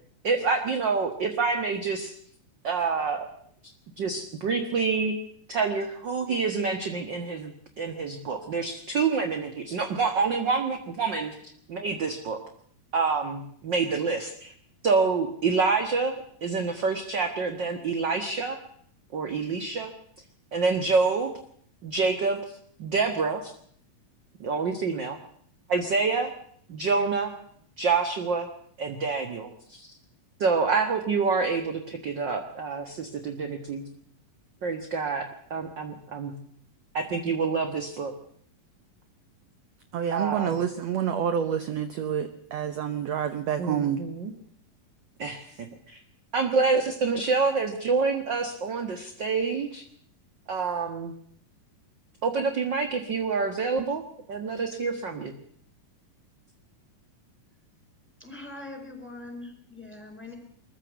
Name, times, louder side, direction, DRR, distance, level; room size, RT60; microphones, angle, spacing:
voice 1, 0.2-2.1 2.6-3.3 4.0-5.1 5.5-7.5 7.8-11.3 11.7-12.4 12.9-14.5 14.8-18.6 19.1-19.9 20.5-21.4 21.8-23.5 24.4-25.2 25.7-26.3 26.7-27.3 27.8-28.5 28.8-29.9 30.4-33.8 34.6-35.2 35.5-36.3 36.9-38.1 40.1-40.6 43.6-44.3 45.2-46.0 46.3-49.8 50.5-51.1 52.2-54.0 54.3-55.3, right 4 dB, 45° right, 5 dB, 1.7 m, -27 dB
voice 2, 39.9-44.0, right 9 dB, 65° right, 9 dB, 1.9 m, -28 dB
voice 3, 58.2-60.4, left 2 dB, 5° left, 4 dB, 4.2 m, -42 dB
23.0 x 15.0 x 8.2 m, 0.63 s
omnidirectional pair, 4.0 m